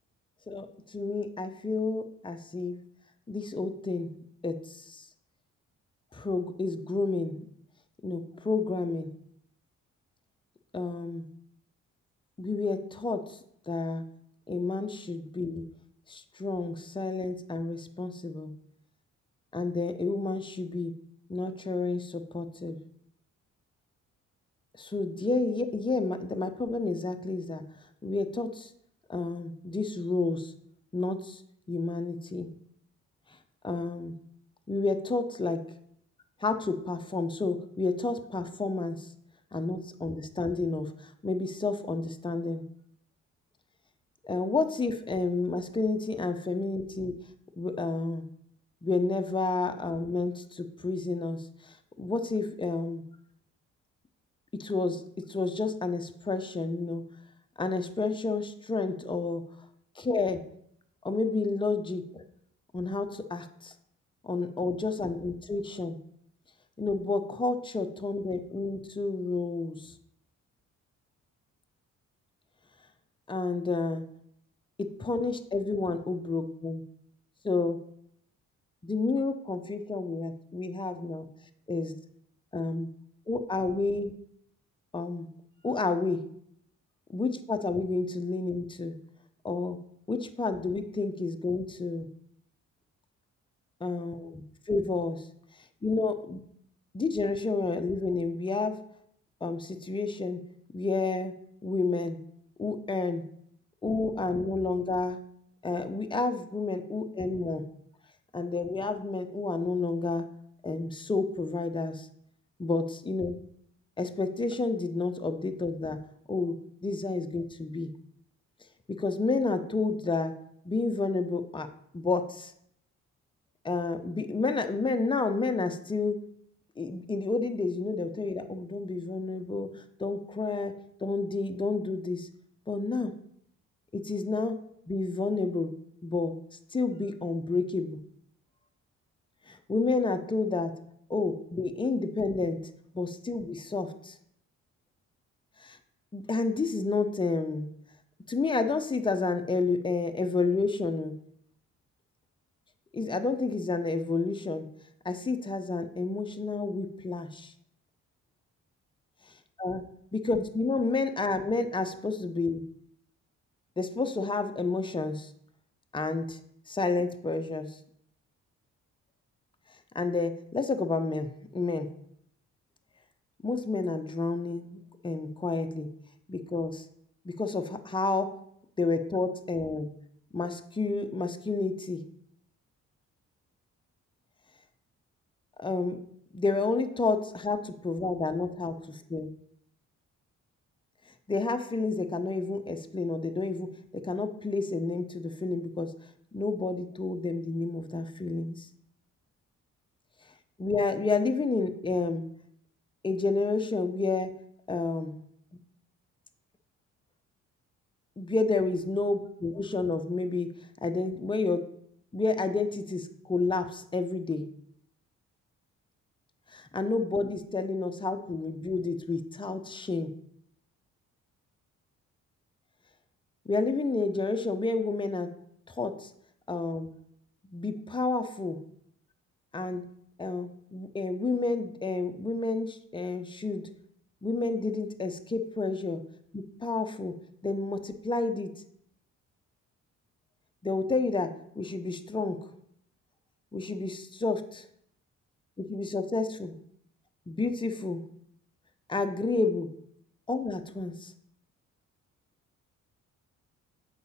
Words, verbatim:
So to me, I feel as if this whole thing it's pro is grooming, you know, programming. Um, we were taught that a man should be strong, silent, and responsible, and then a woman should be nurturing, supportive. So yeah, yeah, yeah my, the- my problem exactly is that we are taught um, these roles, not humanity. Um, we were taught like how to perform. So we are taught performance and not understanding of maybe self-understanding. Uh, what if um, masculinity and femininity w- um, were never uh, meant to prison us? What if um, it was it was just an expression, you know, an expression, strength or care, or maybe logic on how to act, on or just an intuition, you know, but culture turned them into roles, and uh, it punished everyone who broke them. So the new confusion we have we have now is um, who are we? Um, who are we? Which part are we going to lean into, or which part do we think is going to um, favor us? You know, this generation we're living in, we have um, situation where women who earn, who are no longer, uh, we have women who earn more, and then we have men who are no longer um, sole providers. But you know, expectation did not update us that oh, this is how it's going to be, because men are told that being vulnerable, are, but uh, be, men, are, men now men are still in, in the olden days. You know, they'll tell you that oh, don't be vulnerable, don't cry, don't do, don't do this. But now it is now be vulnerable, but still be unbreakable. Women are told that oh, be independent, but still be soft. And this is not um, to me. I don't see it as an elu- uh, evaluation. It's, I don't think it's an evolution. I see it as an emotional whiplash. Uh, because you know, men are men are supposed to be they're supposed to have emotions and silent pressures. And uh, let's talk about men. Men, most men are drowning um, quietly because because of h- how they were taught um, mascul- masculinity. Um, they were only taught how to provide and not how to feel. They have feelings they cannot even explain, or they don't even they cannot place a name to the feeling because nobody told them the name of that feelings. We are we are living in um, a generation where um, where there is no provision of maybe ident- where your where identities collapse every day, and nobody is telling us how to rebuild it without shame. We are living in a generation where women are taught um, be powerful, and uh, w- uh, women uh, women uh, should women didn't escape pressure. Be powerful, then multiplied it. They will tell you that we should be strong, we should be soft, we should be successful, beautiful, agreeable, all at once.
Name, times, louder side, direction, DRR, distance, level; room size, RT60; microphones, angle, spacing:
voice 1, 0.5-2.8 3.3-4.1 4.4-5.0 6.1-7.5 8.0-9.1 10.7-11.3 12.4-13.4 13.7-14.1 14.5-15.6 16.1-18.5 19.5-20.9 21.3-22.8 24.8-27.6 28.0-28.7 29.1-30.5 30.9-31.4 31.7-32.5 33.6-34.1 34.7-35.6 36.4-39.1 39.5-40.9 41.2-42.6 44.2-47.1 47.6-48.2 48.8-53.0 54.5-55.0 55.3-57.0 57.6-59.4 60.0-60.4 61.0-62.2 62.7-63.7 64.2-66.0 66.8-69.9 73.3-74.0 74.8-76.8 77.4-77.8 78.8-81.3 81.7-81.9 82.5-82.9 83.3-84.1 84.9-85.3 85.6-86.2 87.1-89.0 89.4-89.8 90.1-92.1 93.8-95.2 95.8-96.4 96.9-98.8 99.4-100.4 100.7-102.2 102.6-103.2 103.8-105.2 105.6-107.6 108.3-110.3 110.6-112.1 112.6-113.4 114.0-116.0 116.3-116.6 116.8-117.9 118.9-120.3 120.6-121.7 121.9-122.5 123.6-126.2 126.8-130.7 131.0-132.3 132.7-133.1 133.9-134.6 134.9-135.7 136.0-136.4 136.7-138.0 139.5-140.7 141.1-144.1 145.6-145.8 146.1-147.7 148.3-151.1 152.9-154.7 155.0-157.5 159.6-162.6 163.8-165.3 165.9-166.4 166.7-167.7 169.9-171.9 173.4-175.9 176.3-176.8 177.2-178.4 178.8-179.9 180.3-182.0 185.6-186.0 186.3-187.6 187.8-188.7 189.1-189.3 191.3-195.9 196.3-198.7 200.6-202.3 203.0-204.3 204.7-205.2 205.5-205.6 208.2-210.5 210.8-211.7 212.1-214.5 216.5-220.1 223.5-225.3 225.7-226.1 226.5-226.9 227.5-228.6 229.5-229.8 230.2-233.7 234.2-236.0 236.3-237.2 237.4-238.6 240.6-242.5 243.5-244.6 245.6-246.6 247.3-248.0 248.9-249.7 250.3-250.9, left 3 dB, 15° left, 7 dB, 0.6 m, -30 dB
6.7 x 4.8 x 4.2 m, 0.70 s
cardioid pair, 90°, 30 cm